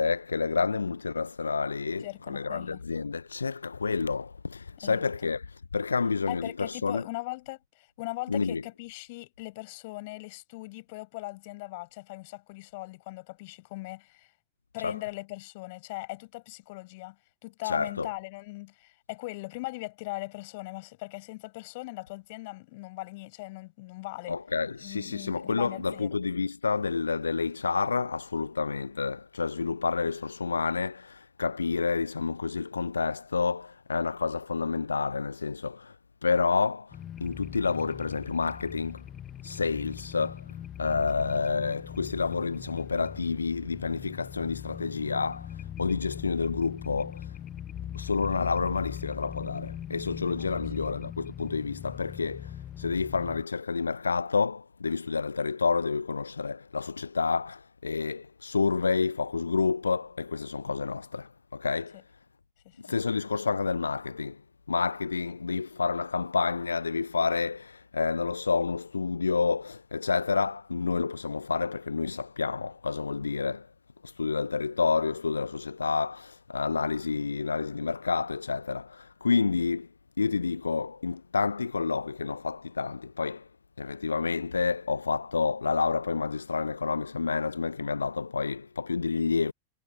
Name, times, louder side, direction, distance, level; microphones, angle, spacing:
voice 1, 0.0-7.0 8.3-8.6 14.8-15.0 17.6-18.1 24.3-36.0 36.2-39.0 39.4-40.5 40.8-47.4 47.9-62.0 62.8-64.4 64.7-73.7 74.0-79.9 80.2-83.5 83.8-89.5, left 4 dB, 75° left, 0.6 m, -29 dB
voice 2, 2.0-2.8 4.8-5.3 6.3-14.3 14.7-24.4 24.8-26.2 41.2-41.3 50.4-50.8 62.6-62.9, left 23 dB, 50° left, 7.8 m, -40 dB
sound 1, 36.9-53.4, left 10 dB, 30° left, 1.4 m, -41 dB
figure-of-eight pair, 90°, 0 cm